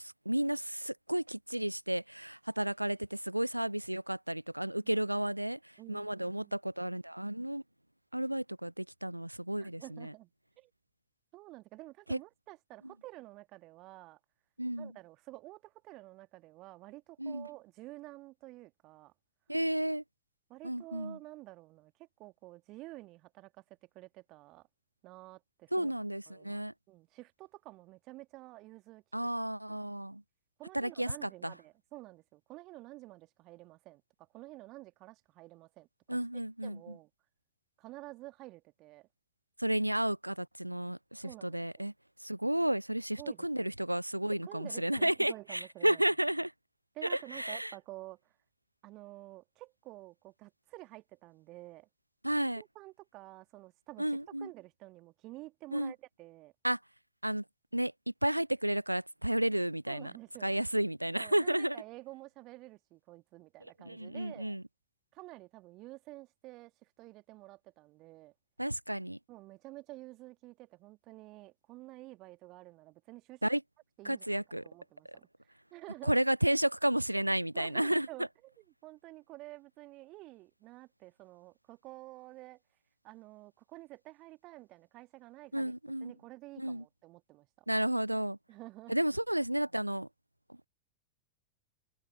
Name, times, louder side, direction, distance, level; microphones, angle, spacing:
voice 1, 0.0-7.6 8.1-10.1 12.1-12.2 14.6-14.9 17.2-17.5 19.5-20.0 20.6-21.2 25.7-26.7 29.1-30.2 30.7-31.5 36.1-36.9 39.6-41.9 42.2-46.5 47.1-47.7 52.2-52.6 54.0-54.5 55.7-55.9 56.6-56.8 57.2-57.4 57.7-57.9 58.2-60.1 60.4-61.8 63.8-64.6 68.6-69.2 73.4-73.6 74.0-74.6 76.0-78.3 85.5-86.1 86.6-86.8 87.7-88.4 88.9-90.1, right 1 dB, 85° right, 0.4 m, -32 dB
voice 2, 5.8-6.5 9.6-10.3 10.6-10.7 11.3-14.2 14.8-19.1 20.5-24.7 25.0-29.3 29.7-29.8 30.6-36.2 36.6-37.1 37.8-39.1 41.2-41.9 43.2-43.7 44.3-46.0 46.9-48.3 48.8-51.9 52.5-54.0 54.4-56.5 59.9-60.6 61.1-64.6 65.1-68.3 69.3-73.4 74.0-75.3 75.7-76.2 77.5-82.6 83.0-85.7 86.0-87.7 88.5-88.9, right 19 dB, 40° right, 1.7 m, -50 dB
figure-of-eight pair, 90°, 0 cm